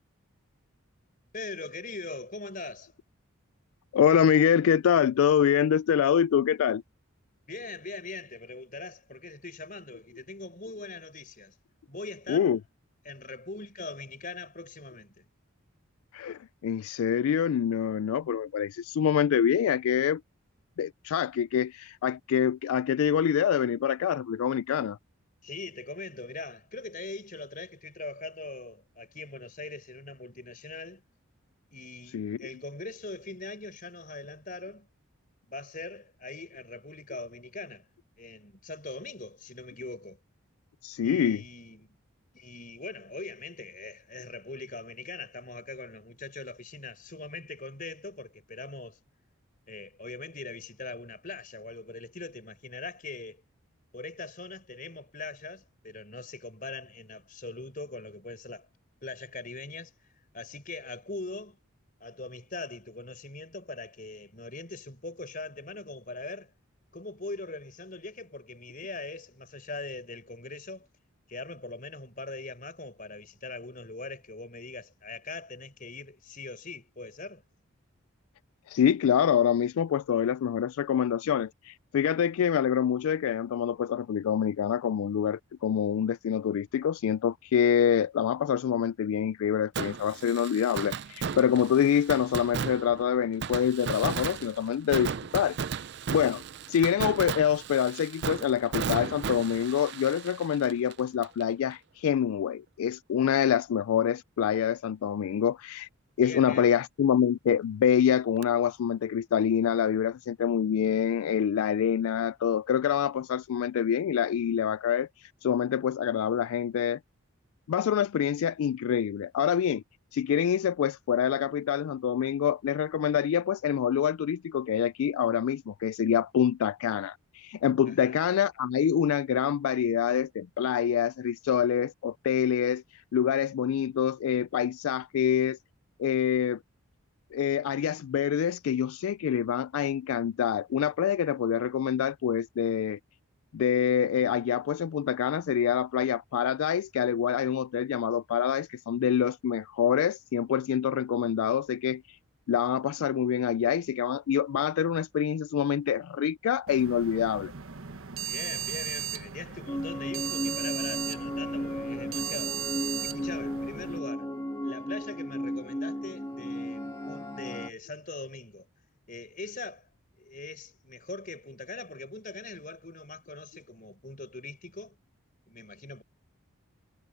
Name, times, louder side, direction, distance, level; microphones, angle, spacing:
voice 1, 1.3-2.9 7.5-11.5 11.9-12.5 13.0-15.3 25.4-31.0 31.7-34.9 35.5-37.9 38.2-40.2 41.0-42.0 42.3-49.0 49.7-53.4 53.9-58.7 59.0-59.9 60.3-61.6 62.0-66.5 66.9-70.9 71.3-77.4 106.2-106.7 127.9-128.2 158.3-162.6 163.0-164.3 164.6-168.7 169.1-169.9 170.2-175.0 175.5-176.0, left 3 dB, 40° left, 4.4 m, -41 dB
voice 2, 3.9-6.8 12.3-12.6 16.1-20.2 20.8-25.0 32.1-32.5 40.8-41.4 78.7-95.6 96.1-96.4 96.7-105.9 106.2-117.0 117.7-119.8 120.1-135.6 136.0-136.6 137.3-143.0 143.5-152.0 152.5-157.5, left 8 dB, 80° left, 0.3 m, -26 dB
Fireworks, 89.8-101.4 101.7-101.8 108.4-108.5, right 6 dB, 50° right, 0.4 m, -35 dB
sound 1, 156.7-164.0, right 9 dB, 70° right, 1.1 m, -36 dB
sound 2, 159.7-167.7, equal, 15° left, 1.5 m, -35 dB
head